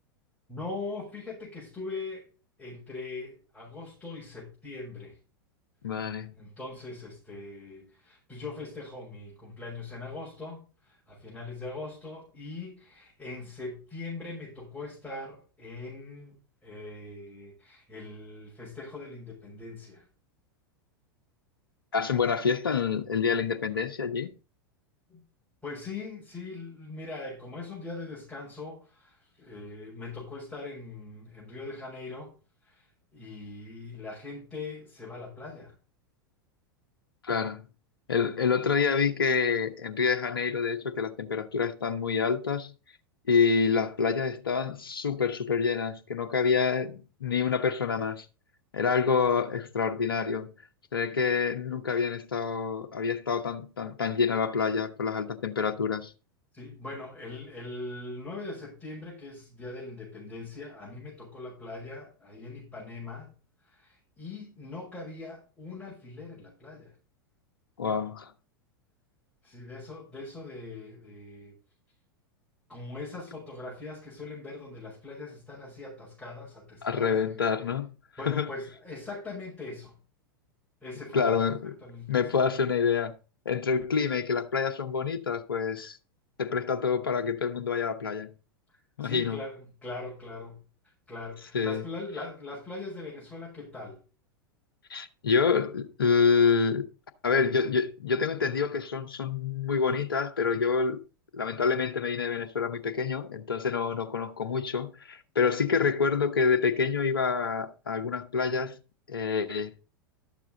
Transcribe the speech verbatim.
No, fíjate que estuve entre agosto y septiembre. Vale. Entonces, este, pues yo festejo mi cumpleaños en agosto, a finales de agosto, y en septiembre me tocó estar en eh, el festejo de la independencia. ¿Hacen buena fiesta el, el Día de la Independencia allí? Pues sí, sí, mira, como es un día de descanso, eh, me tocó estar en, en Río de Janeiro y la gente se va a la playa. Claro. El, el otro día vi que en Río de Janeiro, de hecho, que las temperaturas están muy altas y las playas estaban súper, súper llenas, que no cabía ni una persona más. Era algo extraordinario. Se ve que nunca habían estado, había estado tan, tan, tan llena la playa por las altas temperaturas. Sí, bueno, el, el nueve de septiembre, que es Día de la Independencia, a mí me tocó la playa ahí en Ipanema y no cabía un alfiler en la playa. Wow. Sí, de eso, de eso de, de como esas fotografías que suelen ver donde las playas están así atascadas, A atestadas. reventar, ¿no? Bueno, pues exactamente eso. Ese fue Claro, exactamente me eso. puedo hacer una idea. Entre el clima y que las playas son bonitas, pues se presta todo para que todo el mundo vaya a la playa. Sí, Imagino. claro, claro, claro, claro. Las, Sí. pla- la- las playas de Venezuela, ¿qué tal? Yo, l- a ver, yo, yo, yo tengo entendido que son, son muy bonitas, pero yo lamentablemente me vine de Venezuela muy pequeño, entonces no, no conozco mucho, pero sí que recuerdo que de pequeño iba a algunas playas, eh,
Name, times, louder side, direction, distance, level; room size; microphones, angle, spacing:
voice 1, 0.5-2.3 2.6-5.2 6.3-20.0 25.1-25.2 25.6-32.3 32.6-32.9 33.1-35.7 56.5-63.3 63.7-66.9 69.4-71.6 72.7-77.7 78.2-80.0 80.8-81.4 81.6-82.2 89.0-90.6 91.1-94.0, left 3 dB, 10° left, 6.1 m, -41 dB
voice 2, 5.8-6.3 21.9-24.3 37.2-37.6 38.1-42.7 43.3-48.2 48.7-50.5 50.9-56.1 67.8-68.3 76.8-77.9 78.2-78.5 81.1-81.7 82.1-83.1 83.4-86.0 86.4-88.3 89.0-89.4 91.5-91.8 94.9-96.9 97.2-101.0 101.3-108.8 109.1-109.7, left 5 dB, 75° left, 1.0 m, -27 dB
12.0 x 7.3 x 3.9 m
figure-of-eight pair, 90°, 12 cm